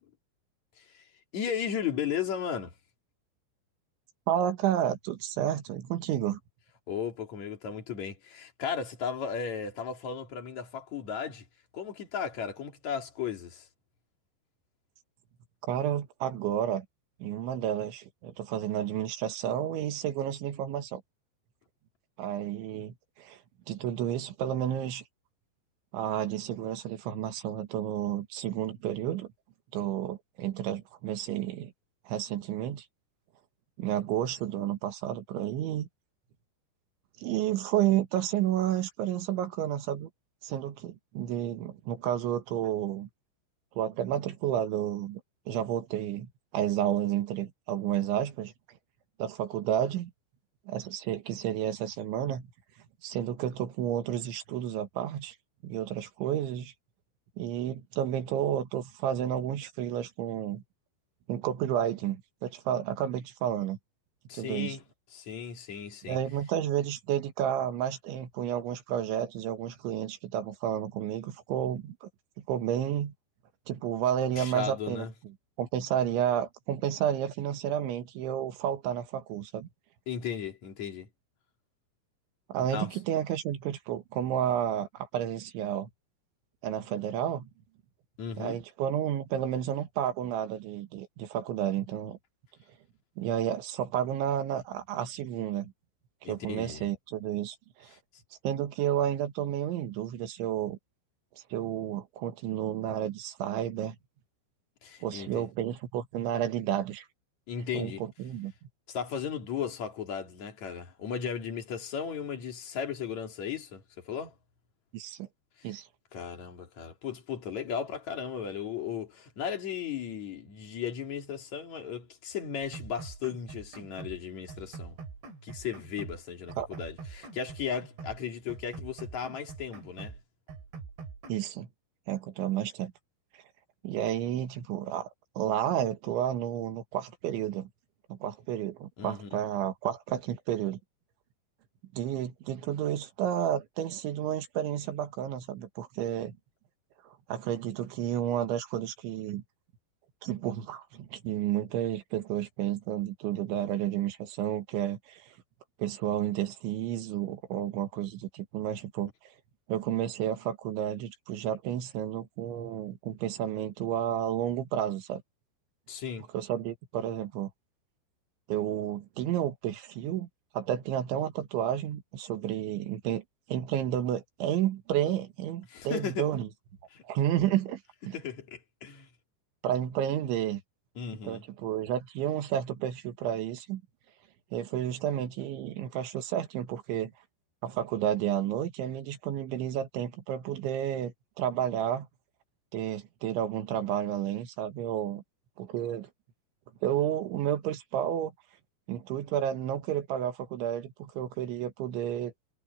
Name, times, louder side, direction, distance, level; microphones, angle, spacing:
voice 1, 1.3-2.7 6.9-11.4 11.7-13.7 64.3-64.8 65.1-66.2 74.4-75.1 80.1-81.1 82.7-82.9 88.2-88.6 96.2-96.9 104.8-105.5 107.5-108.0 108.9-114.3 115.6-115.7 116.1-125.0 125.4-130.2 139.0-139.4 165.9-166.3 175.7-176.3 176.9-177.0 178.1-179.1 181.0-181.4, left 7 dB, 45° left, 3.7 m, -36 dB
voice 2, 4.3-6.4 15.7-16.9 17.2-21.0 22.2-23.4 23.7-25.0 25.9-29.3 29.7-31.7 32.1-32.8 33.8-35.9 37.2-40.1 40.4-43.1 43.8-45.2 45.5-48.5 49.2-50.1 50.7-52.5 53.0-55.4 55.6-56.7 57.4-60.6 61.3-63.8 64.3-64.8 66.1-72.1 72.4-73.1 73.7-75.1 75.6-79.7 82.5-85.9 86.6-87.5 88.4-92.2 93.2-95.7 96.2-97.9 98.4-100.8 101.5-104.0 105.0-107.1 107.7-108.5 114.9-115.3 115.6-115.9 126.6-126.7 131.3-131.7 132.1-132.9 133.8-135.1 135.4-137.7 138.1-140.8 141.9-146.4 147.1-149.4 150.2-155.4 155.8-159.1 159.7-165.2 166.3-167.5 168.5-170.3 170.5-173.2 173.5-176.5 177.0-177.8 178.1-178.2 179.6-180.6 181.2-183.8 184.5-187.1 187.6-192.1 192.7-195.2 195.6-196.1 196.8-198.3 198.9-202.3, right 11 dB, 90° right, 4.1 m, -31 dB
sound 1, 122.7-124.2 124.5-126.2 126.5-128.2 128.5-130.2 130.5-131.3, right 4 dB, 65° right, 6.0 m, -44 dB
omnidirectional pair, 5.2 m